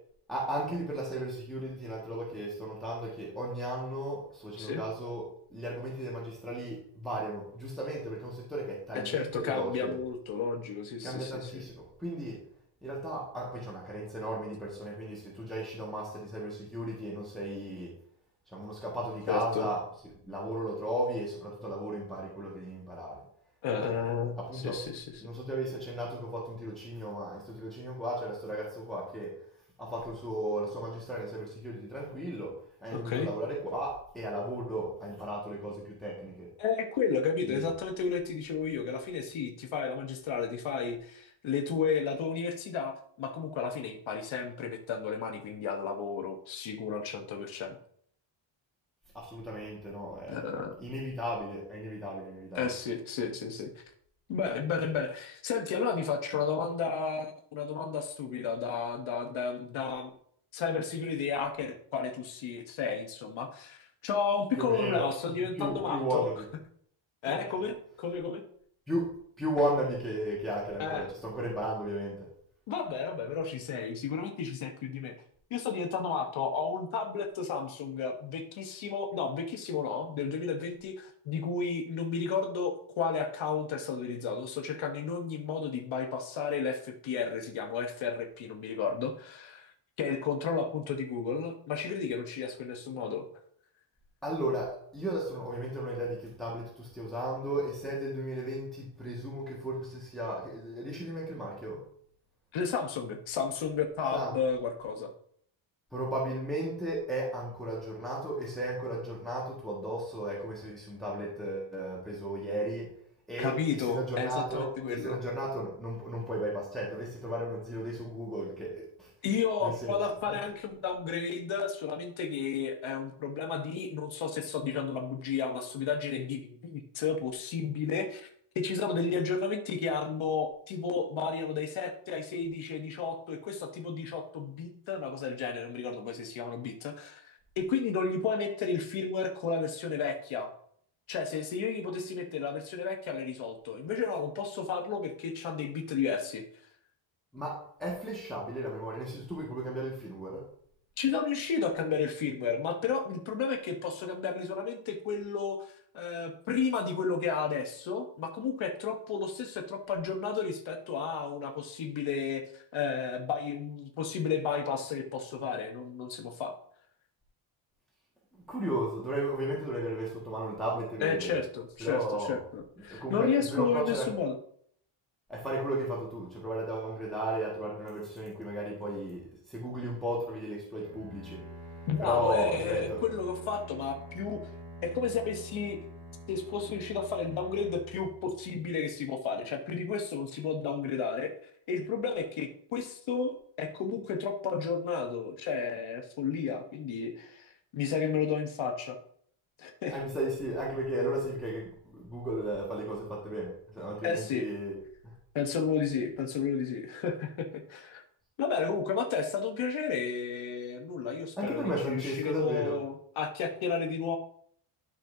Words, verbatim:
A- anche per la cyber security, un'altra roba che sto notando è che ogni anno, sto facendo Sì. caso, gli argomenti dei magistrali variano, giustamente perché è un settore che è E certo, talmente cambia veloce, molto, logico, sì, sì, cambia sì, sì. tantissimo. Quindi in realtà ah, poi c'è una carenza enorme di persone, quindi se tu già esci da un master di cyber security e non sei, diciamo, uno scappato di Certo. casa, se- lavoro lo trovi e soprattutto al lavoro impari quello che devi imparare. Eh, sì, sì, Appunto, sì, non sì. so se ti avessi accennato che ho fatto un tirocinio, ma in questo tirocinio qua c'era questo ragazzo qua che ha fatto il suo- la sua magistrale in cyber security tranquillo, è Ok. venuto a lavorare qua e a lavoro ha imparato le cose più tecniche. È quello, capito? È Quindi, esattamente quello che ti dicevo io, che alla fine sì, ti fai la magistrale, ti fai le tue- la tua università, ma comunque alla fine impari sempre mettendo le mani, quindi al lavoro, sicuro al cento per cento. assolutamente no, è inevitabile, è inevitabile, è Eh inevitabile. sì, sì, sì, sì. Bene, bene, bene. Senti, allora ti faccio una domanda, una domanda stupida da, da, da, da cyber security hacker, quale tu si- sei, insomma. C'ho un Più o piccolo problema, sto meno, diventando più, più matto. wannabe. Eh, come? Come, come? Più, più wannabe che, che hacker ancora, ci Eh, sto ancora imparando ovviamente. vabbè, vabbè, però ci sei, sicuramente ci sei più di me. Io sto diventando matto, ho un tablet Samsung vecchissimo, no, vecchissimo no, del duemilaventi, di cui non mi ricordo quale account è stato utilizzato. Sto cercando in ogni modo di bypassare l'F P R, si chiama o F R P, non mi ricordo, che è il controllo appunto di Google, ma ci credi che non ci riesco in nessun modo? Allora, io adesso non- ovviamente non ho idea di che tablet tu stia usando e se è del duemilaventi presumo che forse sia... Riesci a dirmi anche il marchio? Samsung, Samsung Tab Sam, qualcosa. probabilmente è ancora aggiornato e se è ancora aggiornato tu addosso è come se avessi un tablet eh, preso ieri e essendo Capito? È esattamente aggiornato, essendo quello. aggiornato non, non puoi bypass, cioè dovresti trovare uno zero day su Google che non ha Io vado a senso. fare anche un downgrade, solamente che è un problema di, non so se sto dicendo una bugia, una stupidaggine di bit possibile, che ci sono degli aggiornamenti che hanno tipo variano dai sette ai sedici ai diciotto e questo ha tipo diciotto bit, una cosa del genere, non mi ricordo poi se si chiamano bit, e quindi non gli puoi mettere il firmware con la versione vecchia. Cioè, se, se io gli potessi mettere la versione vecchia avrei risolto. Invece no, non posso farlo perché c'ha dei bit diversi. Ma è flashabile la memoria? Nel senso tu puoi proprio cambiare il firmware? Ci sono riuscito a cambiare il firmware, ma però il problema è che posso cambiargli solamente quello eh, prima di quello che ha adesso, ma comunque è troppo, lo stesso è troppo aggiornato rispetto a una possibile, eh, by- un possibile bypass che posso fare, non, non si può fare. Curioso, dovrei- ovviamente dovrei avere sotto mano il tablet e Eh vedere, certo, certo, però certo. Non comunque il riesco primo in approccio nessun è, modo. è fare quello che hai fatto tu, cioè provare a downgradare, a trovare una versione in cui magari poi se googli un po' trovi degli exploit pubblici, Bravo, però è è quello che ho fatto, ma più è come se avessi, se fossi riuscito a fare il downgrade più possibile che si può fare, cioè più di questo non si può downgradare. E il problema è che questo è comunque troppo aggiornato, cioè è follia, quindi mi sa che me lo do in faccia. eh, mi sa di sì, anche perché allora significa che Google fa le cose fatte bene, se no Eh sì, altrimenti... penso proprio di sì, penso proprio di sì. Va bene, comunque, Matteo, è stato un piacere e nulla, io Anche spero per che me ci Francesco, davvero. riusciremo a chiacchierare di nuovo.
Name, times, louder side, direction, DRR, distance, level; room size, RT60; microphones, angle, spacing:
voice 1, 0.3-10.0 11.0-12.4 12.8-17.9 18.5-19.8 20.2-23.2 23.9-24.1 24.4-24.8 25.2-29.5 29.8-36.5 37.4-37.7 49.1-52.7 64.5-65.1 65.3-66.4 67.3-67.4 68.9-69.1 69.4-72.3 94.2-101.8 104.1-104.4 105.9-112.9 113.3-119.1 119.6-120.0 120.3-120.4 147.3-150.5 168.5-171.4 171.8-172.4 172.8-174.1 175.3-181.4 182.0-183.0 199.9-205.1 211.4-212.8, right 1 dB, ahead, -6 dB, 1.7 m, -35 dB
voice 2, 9.0-11.7 19.3-19.7 23.6-25.3 32.9-33.3 36.6-47.8 50.3-50.7 52.5-53.7 54.3-60.1 60.5-66.3 67.2-68.4 70.8-71.1 72.7-75.1 75.5-89.7 90.0-93.3 102.5-105.1 113.4-115.2 119.2-128.3 128.5-140.5 141.1-146.4 151.0-166.5 171.0-174.4 181.9-184.4 184.8-185.8 186.3-199.0 199.6-199.9 204.0-204.5 205.3-208.0 208.4-214.2, left 6 dB, 70° left, 4 dB, 1.2 m, -32 dB
Bowed string instrument, 180.8-188.7, equal, 50° right, 3.0 m, -46 dB
12.0 x 5.5 x 2.7 m, 0.63 s
cardioid pair, 150°, 48 cm